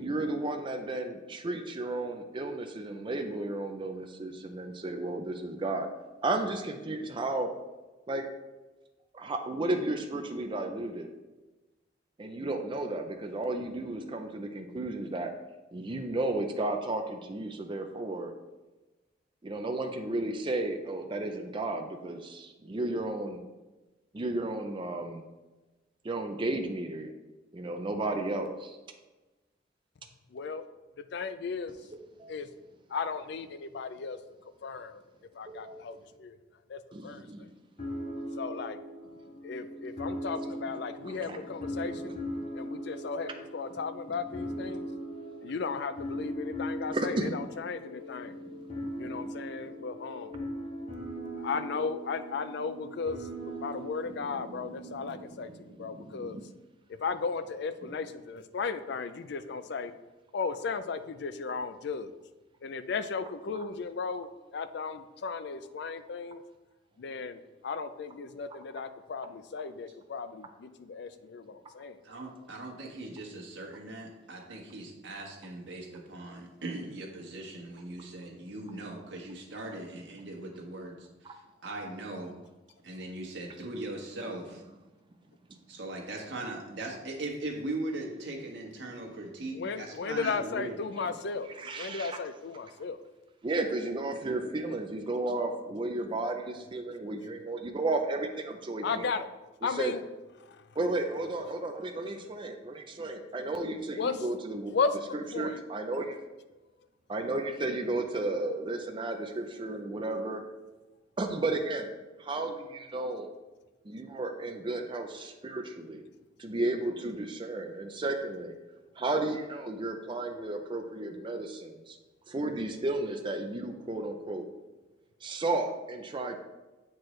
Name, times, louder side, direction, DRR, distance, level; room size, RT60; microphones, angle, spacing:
voice 1, 0.0-5.9 6.2-7.5 8.1-8.3 9.1-11.1 12.2-15.3 15.7-18.3 19.4-23.4 24.1-25.3 26.0-27.1 27.5-28.8 32.2-32.3 35.5-35.8 36.9-37.5 41.0-42.4 43.7-43.8 44.1-44.7 46.9-47.4 48.2-49.3 54.0-56.4 81.2-81.3 85.5-85.6 91.1-91.2 91.5-92.2 93.4-99.2 99.6-99.9 100.8-104.7 105.1-106.2 107.1-110.4 111.2-111.9 112.2-113.3 113.8-116.0 116.4-118.5 119.0-122.0 122.3-124.4 125.2-126.4, right 2 dB, 25° right, 4 dB, 0.5 m, -34 dB
voice 2, 30.3-30.6 31.1-31.7 32.3-32.5 32.9-34.2 34.6-35.0 35.4-36.4 36.7-37.2 38.4-38.8 39.4-42.2 42.6-44.9 45.4-48.4 49.0-50.3 51.4-56.4 57.0-59.9 60.3-62.1 62.6-64.3 64.5-66.4 67.0-72.0 89.5-91.5 91.8-93.0 98.8-99.2 99.6-100.0 103.9-104.1 104.7-105.6, left 5 dB, 65° left, 11 dB, 0.4 m, -35 dB
sound 1, 37.8-55.2, equal, 40° left, 2.1 m, -40 dB
voice 3, 72.0-81.0 81.6-82.3 82.8-84.6 85.7-90.8, right 2 dB, 75° right, 0 dB, 1.3 m, -39 dB
7.6 x 4.5 x 3.2 m, 1.1 s
head